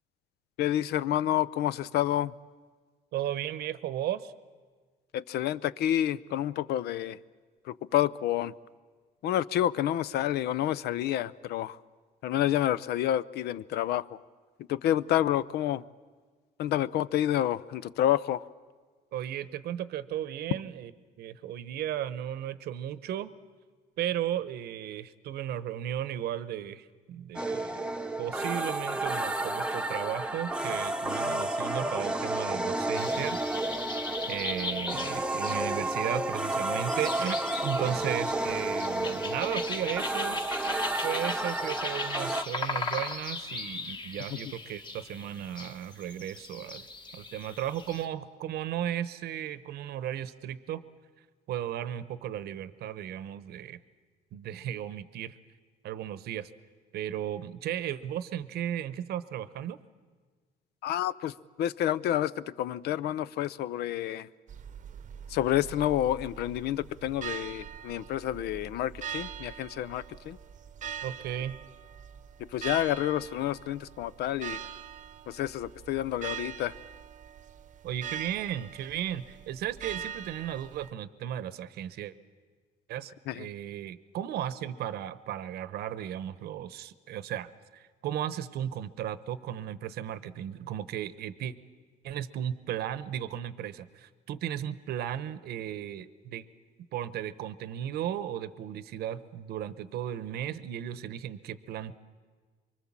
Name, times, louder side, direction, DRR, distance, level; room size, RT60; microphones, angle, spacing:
voice 1, 0.6-2.3 5.1-7.2 7.6-8.5 9.2-11.8 12.2-14.1 14.7-15.8 16.6-18.4 44.3-44.4 60.8-64.3 65.3-70.4 72.5-74.6 75.3-76.7 83.3-83.5, left 12 dB, 75° left, 17 dB, 0.6 m, -29 dB
voice 2, 3.1-4.3 19.1-20.9 21.2-23.3 24.0-33.4 34.3-40.4 41.0-46.8 47.1-50.8 51.5-53.8 54.3-55.4 55.8-56.5 56.9-59.8 71.0-71.6 77.8-82.1 82.9-91.5 92.0-96.5 96.9-102.0, right 11 dB, 70° right, 14 dB, 1.0 m, -35 dB
sound 1, 27.3-42.4, right 2 dB, 5° right, 0.9 m, -31 dB
sound 2, 32.9-48.1, left 3 dB, 25° left, 1.4 m, -38 dB
sound 3, 64.5-80.9, right 8 dB, 45° right, 0.8 m, -42 dB
24.5 x 24.0 x 7.4 m, 1.5 s
cardioid pair, 110°, 17 cm